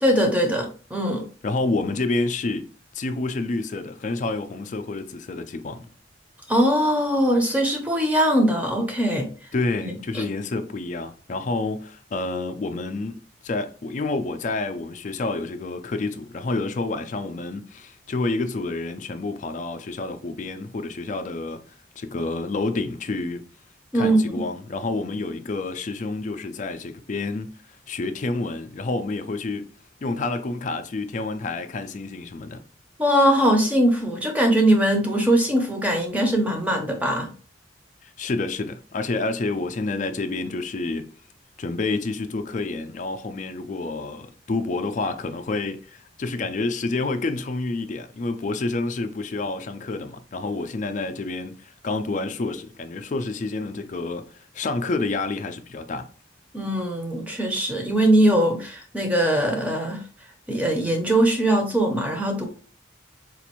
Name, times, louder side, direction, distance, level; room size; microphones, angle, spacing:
voice 1, 0.0-1.3 6.5-9.3 10.1-10.3 23.9-24.4 33.0-37.3 56.5-60.0 60.5-62.5, right 1 dB, 10° right, 0.7 m, -21 dB
voice 2, 1.4-2.7 2.9-5.9 9.5-21.6 22.0-23.4 23.9-27.5 27.9-29.7 30.0-32.6 38.0-41.1 41.6-56.1, left 3 dB, 40° left, 0.4 m, -29 dB
4.0 x 2.5 x 3.0 m
head